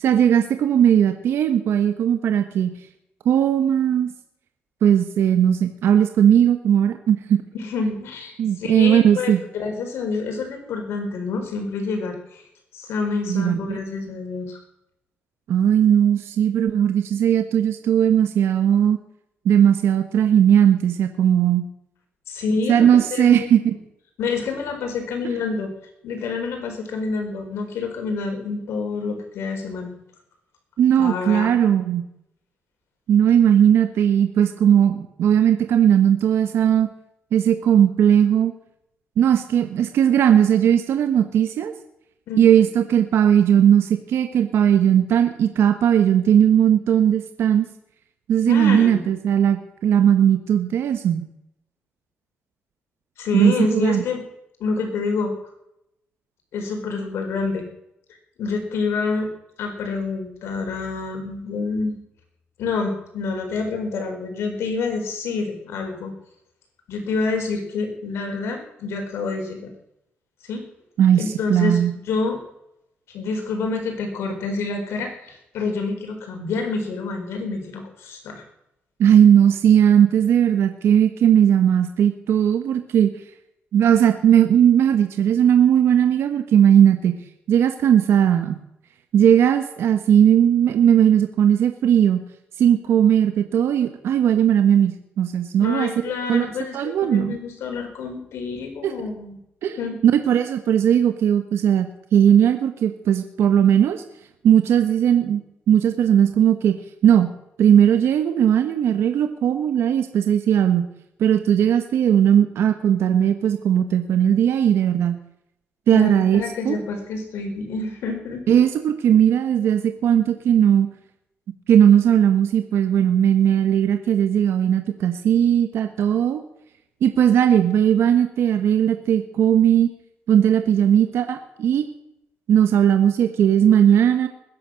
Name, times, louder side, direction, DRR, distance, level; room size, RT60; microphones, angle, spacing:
voice 1, 0.0-2.7 3.2-4.1 4.8-7.4 8.4-9.4 13.3-13.8 15.5-19.0 19.4-21.6 22.7-23.7 25.2-25.3 30.8-32.0 33.1-36.9 37.3-38.5 39.2-41.7 42.4-47.7 48.3-51.2 53.3-54.0 71.0-71.9 79.0-83.1 83.7-87.2 87.5-88.6 89.1-92.2 92.6-95.9 96.3-96.5 96.7-97.4 98.8-98.9 99.6-99.8 100.0-101.9 102.1-104.0 104.4-105.4 105.7-106.8 107.0-107.3 107.6-110.9 111.2-115.2 115.9-116.8 118.5-120.9 121.7-126.4 127.0-129.9 130.3-131.8 132.5-134.3, right 9 dB, 75° right, 7 dB, 1.3 m, -18 dB
voice 2, 7.5-12.4 12.7-14.6 22.3-23.5 24.2-25.7 26.0-29.9 31.0-31.5 42.3-42.4 48.5-49.0 53.2-54.2 54.6-55.3 56.5-57.6 58.4-59.3 59.6-61.9 62.6-66.1 66.9-69.7 70.5-70.7 71.2-71.8 72.1-72.4 73.1-78.4 95.6-99.4 99.8-100.0 115.9-118.6, left 4 dB, 80° left, 4 dB, 4.6 m, -27 dB
21.0 x 10.5 x 6.4 m, 0.80 s
cardioid pair, 90°, 4 cm